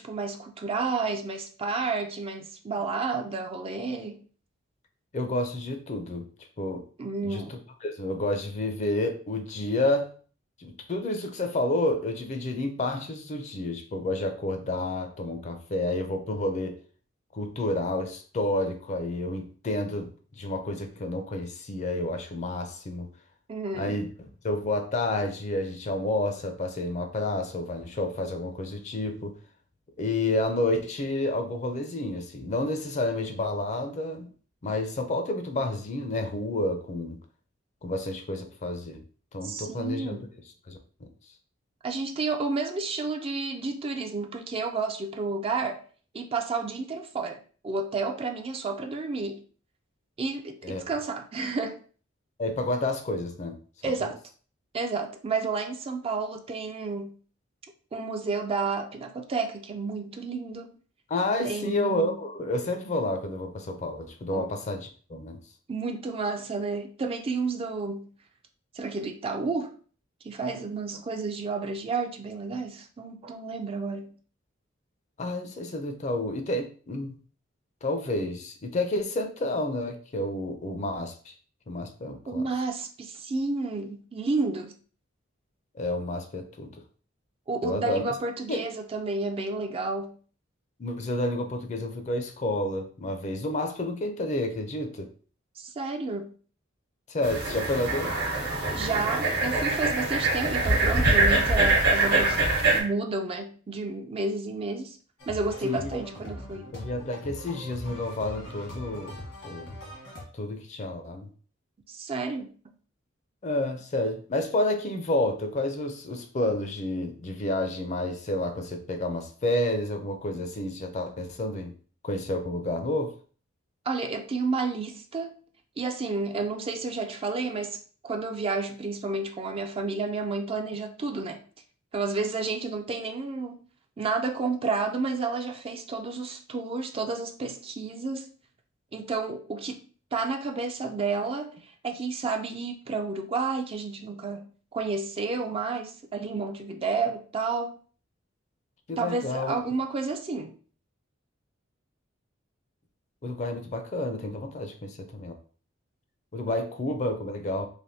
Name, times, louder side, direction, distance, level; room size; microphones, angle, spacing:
voice 1, 0.0-4.2 7.0-7.5 23.5-24.0 39.4-40.2 41.8-45.8 46.1-49.4 50.2-51.8 53.8-54.2 54.7-57.1 57.9-60.7 61.4-62.2 64.3-64.5 65.7-68.1 68.7-69.7 70.2-74.1 82.3-84.7 87.5-90.1 95.6-96.3 98.7-102.4 102.7-105.0 105.3-106.7 111.9-112.5 123.9-125.3 125.8-127.8 128.0-131.4 131.9-133.6 134.0-138.3 138.9-139.8 140.1-144.4 144.7-147.8 149.0-150.5, right 4 dB, 30° right, 0.3 m, -31 dB
voice 2, 5.1-6.3 6.6-6.8 7.2-10.1 10.6-16.8 17.3-23.1 23.7-29.3 30.0-34.3 34.6-37.2 37.8-39.0 39.3-40.2 40.7-40.8 50.6-50.8 52.4-53.5 61.1-65.4 75.2-77.2 77.8-81.1 81.7-82.4 85.7-86.7 87.6-88.0 88.5-88.6 90.8-95.1 97.1-98.1 105.6-106.0 106.7-109.2 109.4-109.7 110.3-111.3 113.4-121.7 122.0-123.1 148.9-149.5 153.2-155.3 156.3-157.7, left 1 dB, 40° left, 0.5 m, -30 dB
sound 1, 97.2-102.8, right 2 dB, 60° right, 1.0 m, -24 dB
sound 2, 105.2-110.2, left 1 dB, 80° left, 1.4 m, -41 dB
3.3 x 2.5 x 2.7 m
head